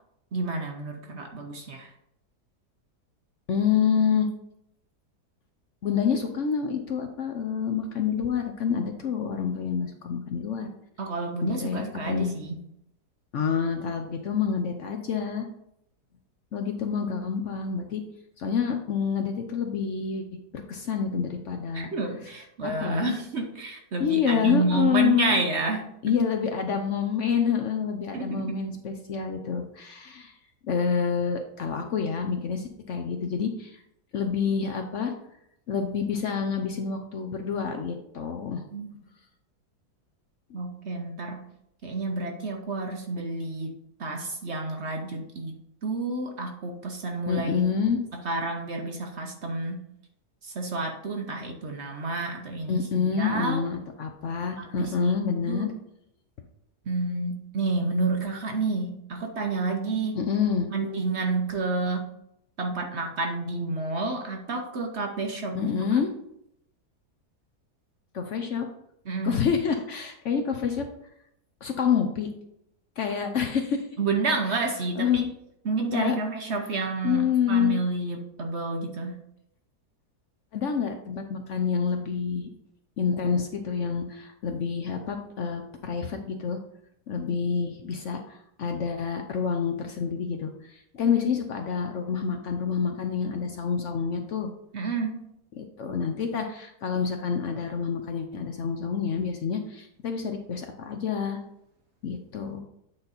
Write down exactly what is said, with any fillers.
Gimana menurut kakak bagusnya? Hmm, bundanya suka nggak itu apa eh, makan di luar? Kan ada tuh orang tua yang nggak suka makan di luar. Oh, kalau bunda Jadi kayak suka-suka apa aja nih? sih. Ah, kalau gitu mah ngedate aja. Kalau gitu mah gampang. Berarti soalnya ngedate itu lebih berkesan gitu daripada apa Wah, ya? lebih Iya, ada momennya heeh. ya. Iya lebih ada momen, heeh, lebih ada momen spesial gitu. Eh, kalau aku ya mikirnya sih kayak gitu. Jadi lebih apa? Lebih bisa ngabisin waktu berdua gitu. Oke, ntar kayaknya berarti aku harus beli tas yang rajut itu. Aku pesan mulai Mm-mm, sekarang biar bisa custom sesuatu, entah itu nama atau mm-mm, inisial. nama atau apa? Habis Heeh, itu, bener. hmm, nih menurut kakak nih, aku tanya lagi, Mm-mm, mendingan ke tempat makan di mall atau ke cafe shop di luar? mm-mm. Coffee shop, Hmm, coffee, kayaknya coffee shop suka ngopi. Kayak, Bunda enggak sih, tapi eh, mungkin cari cafe enggak. shop yang Hmm, familyable gitu. ada nggak tempat makan yang lebih intens gitu, yang lebih apa eh, private gitu, lebih bisa ada ruang tersendiri gitu. Kan biasanya suka ada rumah makan, rumah makan yang ada saung-saungnya tuh Mm-mm. gitu. Nanti kita kalau misalkan ada rumah makan yang ada saung-saungnya, biasanya kita bisa request apa aja gitu.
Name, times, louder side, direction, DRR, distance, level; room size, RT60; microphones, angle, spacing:
voice 1, 0.3-1.9 11.0-12.6 21.7-25.9 28.1-28.5 38.7-38.9 40.5-41.4 41.8-45.5 45.8-47.7 48.1-49.8 50.4-53.7 54.6-55.1 55.5-55.7 56.9-60.2 60.7-62.1 62.6-66.0 69.1-69.4 74.0-75.2 75.6-79.2 94.7-95.2, right 3 dB, 50° right, 3 dB, 1.0 m, -30 dB
voice 2, 3.5-4.3 5.8-10.7 11.4-12.3 13.3-15.5 16.5-18.0 18.4-20.2 20.5-21.9 22.6-23.2 24.0-25.4 26.0-30.3 30.7-33.8 34.1-35.1 35.7-38.6 47.3-48.0 52.7-55.7 60.1-60.7 65.5-66.1 68.1-68.7 69.2-70.9 71.6-72.3 73.0-73.9 75.0-75.3 75.9-76.2 77.0-77.7 80.5-82.5 83.0-86.6 87.1-94.5 95.6-101.4 102.0-102.6, left 6 dB, 60° left, 5 dB, 0.9 m, -27 dB
8.7 x 4.0 x 4.1 m, 0.76 s
omnidirectional pair, 1.7 m